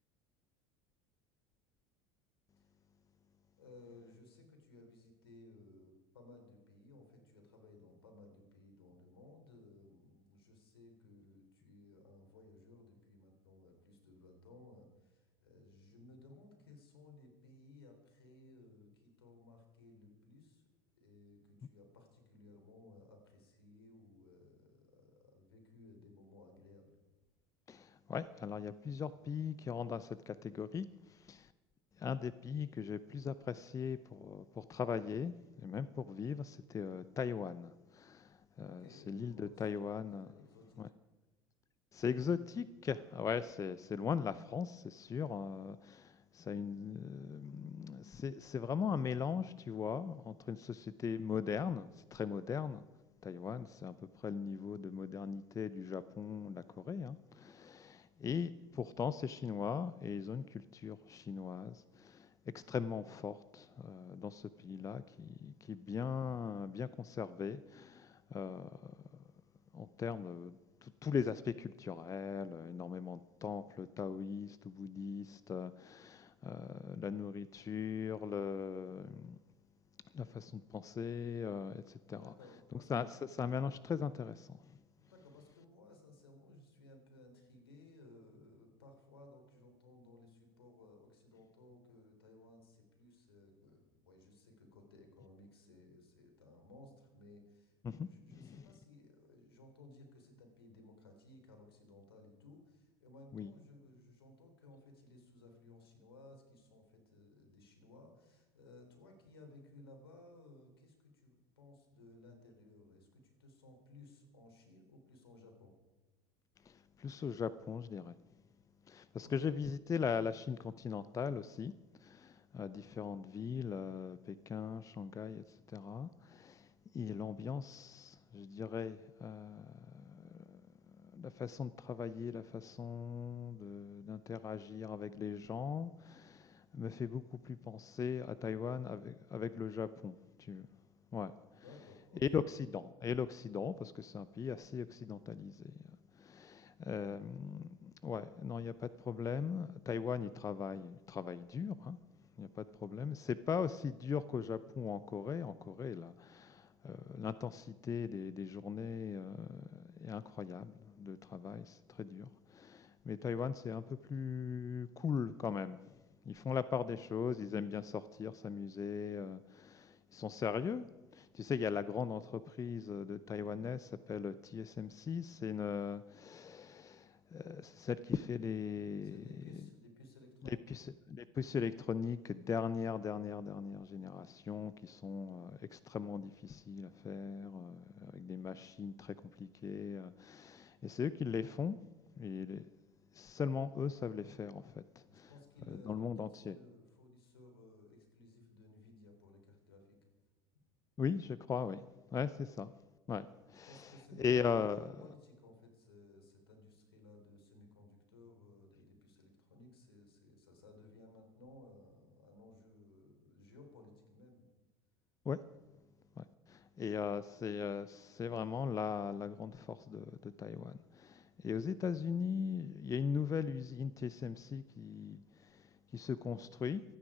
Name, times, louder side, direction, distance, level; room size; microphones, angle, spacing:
voice 1, 3.6-20.6 21.0-27.0 38.6-39.9 40.2-40.8 82.2-83.1 85.0-115.7 119.2-119.5 141.6-142.4 179.0-180.6 195.0-200.0 203.5-214.5, left 2 dB, 80° left, 3.7 m, -59 dB
voice 2, 27.7-31.5 32.0-40.3 40.8-40.9 41.9-52.8 53.2-69.2 69.7-79.4 80.1-82.3 82.9-83.1 83.4-84.6 97.8-98.6 103.3-103.5 116.7-118.2 118.9-121.7 122.0-130.6 130.9-140.7 141.1-141.6 142.2-152.0 152.4-165.8 166.3-170.9 171.1-179.2 180.4-191.8 192.2-192.6 193.1-195.3 195.7-196.6 201.0-201.8 202.1-202.7 203.1-203.9 204.2-204.8 215.3-215.4 216.2-226.8, left 6 dB, 25° left, 0.6 m, -40 dB
25.5 x 9.8 x 4.9 m
hypercardioid pair, 80°, 13 cm